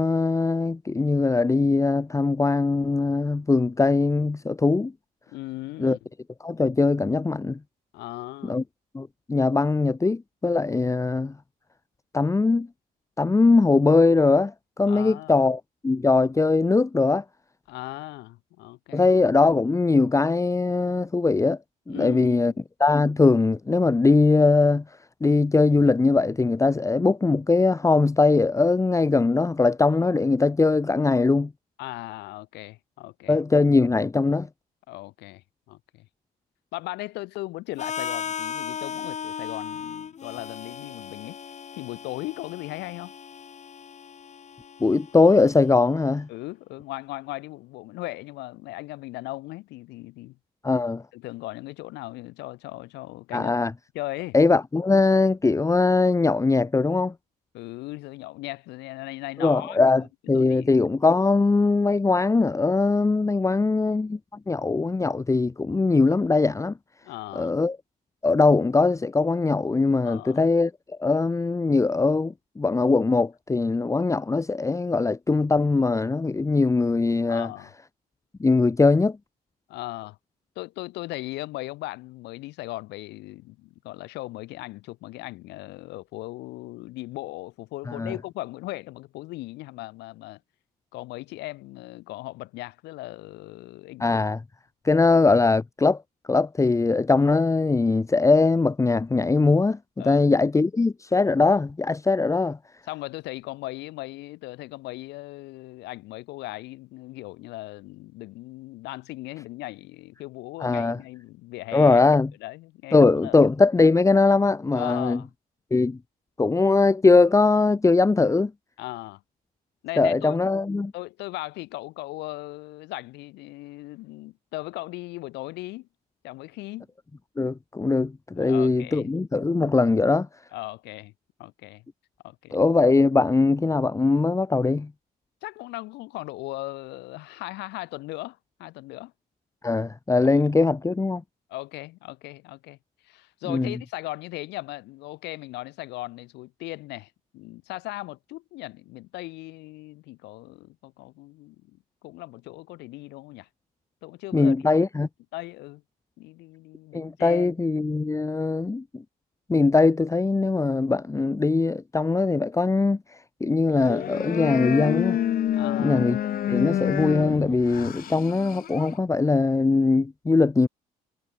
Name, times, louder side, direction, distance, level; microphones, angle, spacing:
voice 1, 0.0-4.9 5.8-6.0 6.4-7.6 8.5-8.6 8.9-11.4 12.1-12.7 13.2-17.2 18.9-21.6 21.9-22.5 22.8-24.8 25.2-31.5 33.3-34.5 44.8-46.3 50.6-51.0 53.3-53.7 54.3-57.1 59.4-64.2 64.5-66.8 67.4-67.8 68.2-70.7 71.0-77.5 78.4-79.2 87.9-88.1 94.0-94.4 94.8-96.0 96.3-99.8 100.0-102.6 110.6-111.0 111.7-112.3 112.9-115.2 115.7-116.0 116.4-118.5 120.0-120.9 127.4-130.3 132.5-134.9 139.6-141.2 143.5-143.7 154.3-155.1 156.9-159.0 159.5-163.0 163.4-165.2 165.8-166.2 166.5-170.7, left 3 dB, 20° left, 1.9 m, -21 dB
voice 2, 5.3-6.0 7.9-8.6 14.9-15.4 17.7-19.1 21.9-22.4 31.8-33.4 34.9-36.1 36.7-41.4 41.7-43.1 46.3-50.4 51.1-53.5 53.9-54.4 57.5-60.7 67.0-67.5 70.0-70.4 77.3-77.7 79.7-80.2 80.5-90.4 90.9-94.2 100.0-100.2 102.9-112.0 112.4-113.4 114.7-115.3 118.8-119.2 119.8-120.4 120.9-125.9 126.2-126.9 128.4-129.1 130.5-131.1 131.4-131.8 132.2-132.6 135.4-139.1 140.3-140.4 141.5-142.8 143.0-151.8 152.0-153.5 154.0-154.5 155.3-155.8 156.2-157.5 165.5-166.0, left 19 dB, 85° left, 6.4 m, -38 dB
Harmonica, 37.8-45.7, left 7 dB, 45° left, 7.0 m, -36 dB
sound 1, 163.7-169.0, left 11 dB, 60° left, 3.3 m, -28 dB
cardioid pair, 110°, 17 cm